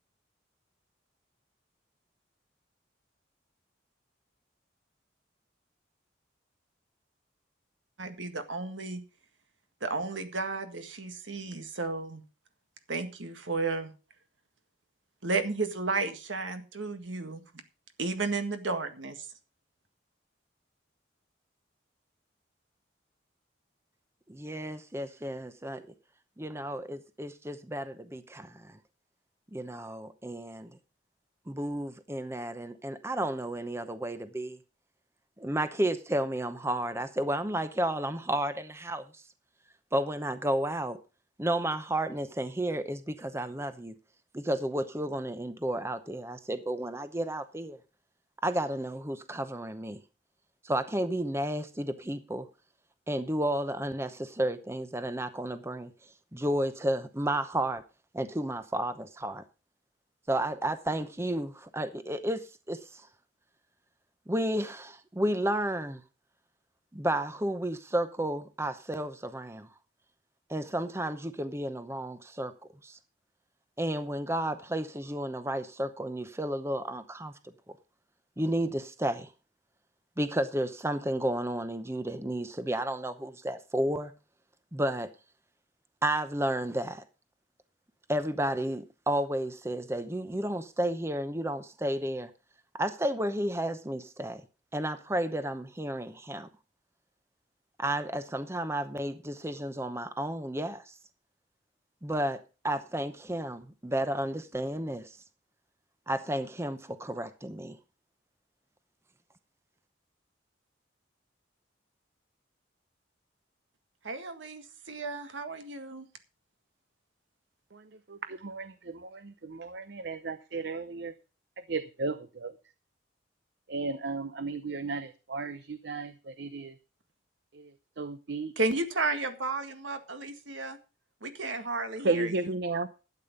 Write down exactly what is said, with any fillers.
Might be the only the only God that she sees. So thank you for letting his light shine through you, even in the darkness. Yes, yes, yes. Uh, you know, it's it's just better to be kind, you know, and move in that. And, and I don't know any other way to be. My kids tell me I'm hard. I said, well, I'm like y'all, I'm hard in the house. But when I go out, know my hardness in here is because I love you, because of what you're going to endure out there. I said, but when I get out there, I got to know who's covering me. So I can't be nasty to people and do all the unnecessary things that are not going to bring joy to my heart and to my Father's heart. So I, I thank you. I, it- it's it's we we learn by who we circle ourselves around, and sometimes you can be in the wrong circles. And when God places you in the right circle and you feel a little uncomfortable, you need to stay, because there's something going on in you that needs to be. I don't know who's that for, but I've learned that everybody always says that you you don't stay here and you don't stay there. I stay where he has me stay, and I pray that I'm hearing him. I at some time I've made decisions on my own, yes, but I thank him. Better understand this. I thank him for correcting me. Hey, Alicia, how are you? Wonderful. Good morning, good morning, good morning. As I said earlier, I get a double dose. And um, I mean, we are not as far as you guys, but it is it is so deep. Can you turn your volume up, Alicia? We can't hardly Can hear you hear you. me now?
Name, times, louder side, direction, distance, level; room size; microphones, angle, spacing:
voice 1, 8.0-9.0 9.8-12.2 12.9-13.9 15.2-17.4 18.0-19.2 114.0-116.1 128.6-130.8 131.2-132.5, right 3 dB, 80° right, 1.8 m, -33 dB
voice 2, 24.3-25.8 26.4-28.7 29.5-30.7 31.5-34.6 35.4-39.0 39.9-41.0 41.4-43.9 44.3-47.8 48.4-50.0 50.6-52.4 53.1-55.9 56.3-57.8 58.1-59.4 60.3-62.8 64.3-66.0 66.9-69.7 70.5-72.5 72.8-73.0 73.8-77.3 78.4-79.3 80.2-84.1 84.7-85.1 86.0-87.0 88.1-92.3 92.7-94.4 94.7-96.5 97.8-100.8 102.0-105.1 106.1-107.8, right 1 dB, 15° right, 0.8 m, -32 dB
voice 3, 117.7-121.1 121.7-122.5 123.7-126.7 127.5-127.7 128.0-128.5 132.0-132.9, right 3 dB, 60° right, 0.7 m, -34 dB
12.5 x 8.8 x 5.2 m
head